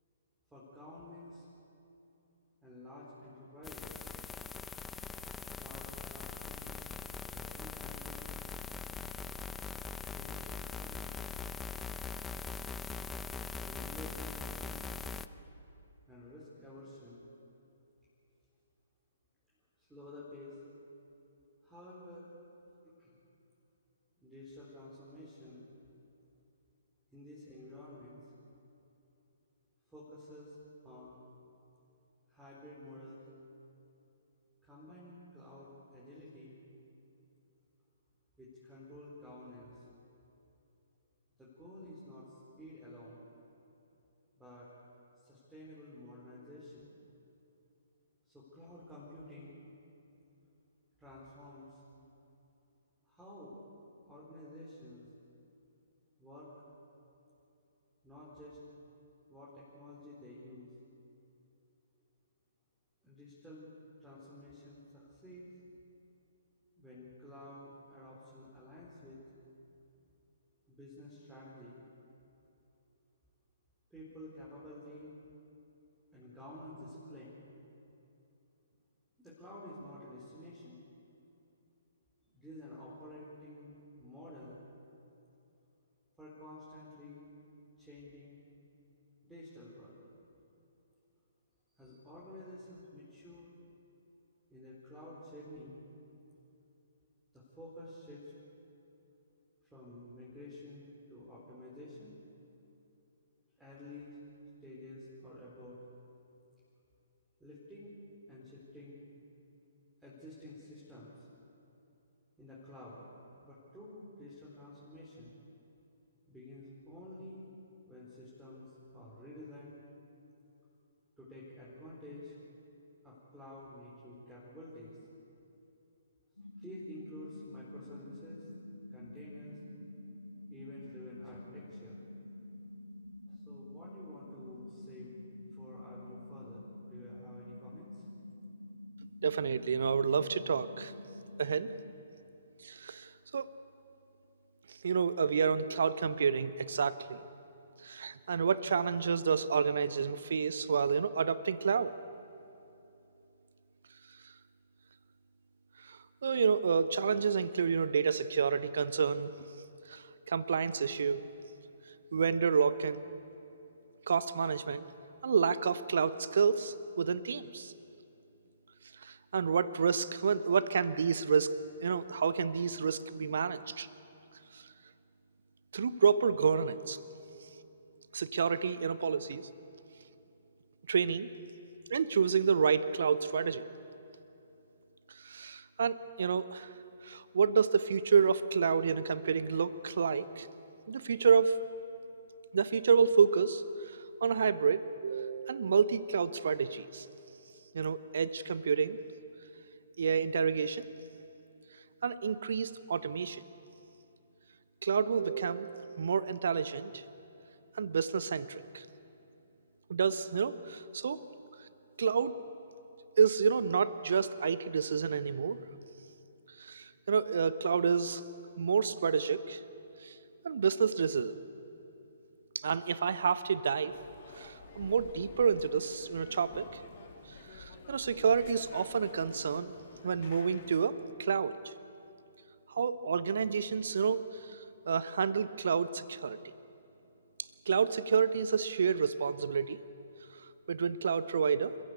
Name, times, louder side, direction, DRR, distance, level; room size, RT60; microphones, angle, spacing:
voice 1, 0.5-1.4 2.6-4.1 5.5-6.7 7.3-8.2 10.1-11.1 13.5-14.9 16.1-17.2 19.8-20.6 21.6-22.3 22.8-23.1 24.2-25.7 27.1-28.2 29.9-30.6 30.8-31.2 32.3-33.2 34.6-36.6 38.4-39.9 41.4-43.2 44.3-44.7 45.1-46.9 48.2-49.5 51.0-51.8 53.0-53.6 54.1-55.0 56.2-56.5 58.0-58.6 59.3-60.7 63.0-63.7 64.0-65.4 66.8-69.2 70.7-71.8 73.9-75.1 76.1-77.4 79.2-80.8 82.3-84.6 86.2-87.3 87.8-88.4 89.2-90.1 91.7-93.5 94.5-95.8 97.3-98.3 99.7-102.1 103.6-104.2 104.6-105.8 107.4-107.9 108.3-109.0 110.0-111.3 112.4-113.0 113.4-115.4 116.3-117.5 117.8-119.8 121.2-122.3 123.0-125.0 126.6-128.5 128.9-129.6 130.5-132.0 133.3-138.1, left 1 dB, 5° right, -8 dB, 4.5 m, -50 dB
sound 1, 3.6-15.3, left 5 dB, 10° left, 0.6 m, -42 dB
sound 2, 126.4-141.9, left 1 dB, 80° left, 2.0 m, -48 dB
voice 2, 139.2-140.9 141.4-141.7 142.6-143.5 144.8-147.3 147.8-151.9 155.9-159.3 159.9-161.3 162.1-163.0 164.1-164.8 165.2-167.7 169.0-171.5 171.8-173.9 174.5-174.6 175.7-177.0 178.1-179.4 180.9-181.3 181.9-183.6 185.1-186.7 187.0-190.5 190.9-191.5 192.5-193.6 194.2-197.1 197.7-199.0 200.0-200.9 202.0-203.4 204.8-207.0 207.7-208.9 209.9-211.2 212.0-212.4 213.2-215.6 216.6-218.2 218.6-219.6 220.0-220.1 220.4-221.3 222.5-224.0 224.4-226.8 227.5-229.7 230.0-231.7 232.7-234.2 234.9-236.4 237.7-239.8 240.7-241.7, right 6 dB, 55° right, 16 dB, 0.8 m, -29 dB
sound 3, 223.9-230.8, left 4 dB, 45° left, 2.7 m, -51 dB
28.5 x 15.5 x 8.4 m, 2.9 s
figure-of-eight pair, 125°, 0 cm